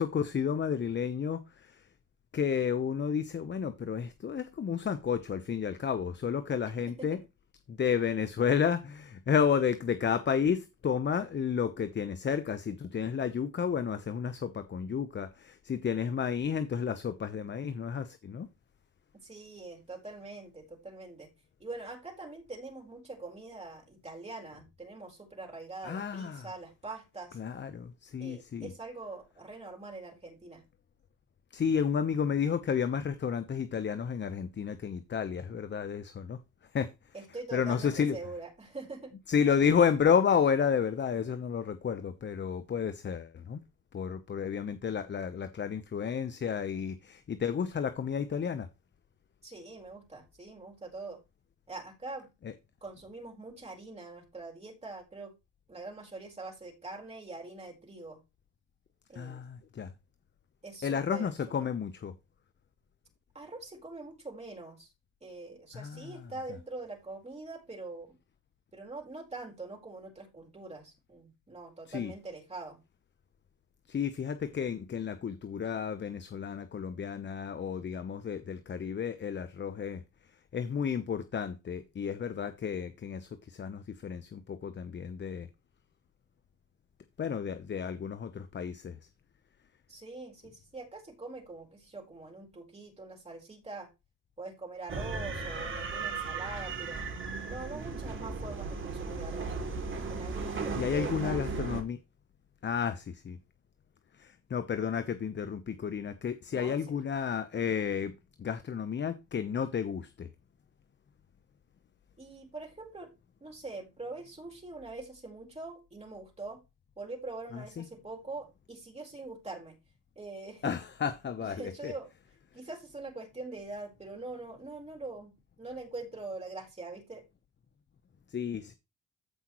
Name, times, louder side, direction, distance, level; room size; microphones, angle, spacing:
voice 1, 0.0-1.8 2.3-7.2 7.7-18.5 25.8-26.5 27.4-28.7 31.5-36.4 36.7-36.9 37.5-38.2 39.3-43.6 43.9-48.7 59.1-59.9 60.8-62.1 65.7-66.1 71.9-72.1 73.9-80.0 80.5-85.5 87.2-89.0 100.7-102.0 102.6-103.4 104.2-108.1 108.4-110.3 117.8-117.9 120.6-121.9 128.3-128.7, left 7 dB, 35° left, 1.0 m, -31 dB
voice 2, 19.2-21.3 21.6-27.4 28.2-30.6 37.1-39.1 49.4-51.2 51.7-52.3 52.8-55.3 55.7-58.2 59.1-59.4 60.6-61.3 63.3-64.9 65.2-68.2 68.7-72.8 89.9-93.9 94.4-97.0 97.5-99.5 100.1-101.4 106.5-107.0 112.2-113.1 113.4-116.6 117.0-119.8 120.2-120.8 121.4-122.1 122.5-127.2, right 3 dB, 20° right, 4.4 m, -43 dB
sound 1, 94.9-101.8, right 4 dB, 40° right, 2.9 m, -36 dB
14.5 x 5.5 x 3.1 m
supercardioid pair, 80°, 30 cm